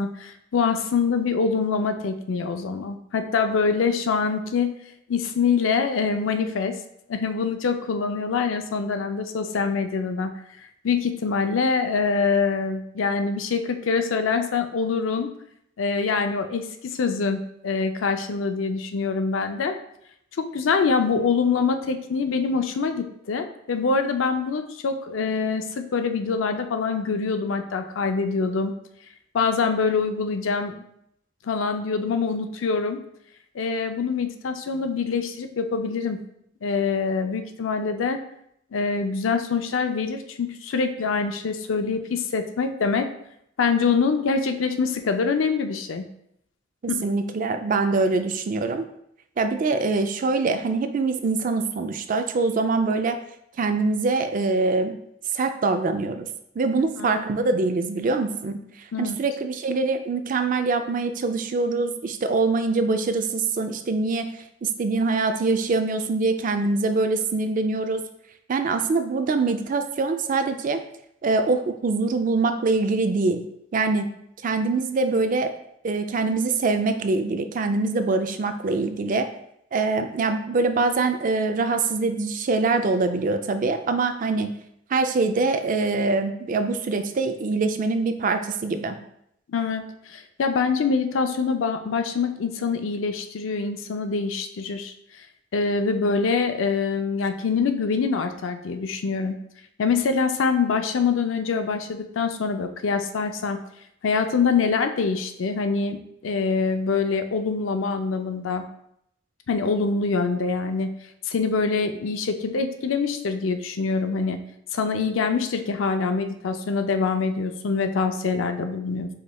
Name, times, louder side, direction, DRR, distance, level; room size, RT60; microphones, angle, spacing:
voice 1, 0.0-4.8 5.1-6.8 7.1-10.3 10.8-15.3 15.8-19.7 20.4-28.7 29.3-30.8 31.4-33.0 33.5-36.2 36.6-38.2 38.7-43.1 43.6-46.0 46.9-47.1 57.0-57.1 58.9-59.2 89.5-94.9 95.5-99.4 99.8-103.6 104.0-106.0 106.2-108.6 109.5-110.9 111.2-114.4 114.7-119.1, left 5 dB, 85° left, 7 dB, 0.5 m, -24 dB
voice 2, 46.8-48.8 49.4-53.2 53.6-55.0 55.3-56.3 56.6-58.6 59.0-64.4 64.6-68.0 68.5-70.8 71.2-73.4 73.7-74.1 74.4-75.5 75.8-79.3 79.7-84.5 84.9-89.0, right 3 dB, 45° right, 7 dB, 0.4 m, -24 dB
5.0 x 4.0 x 2.3 m, 0.74 s
head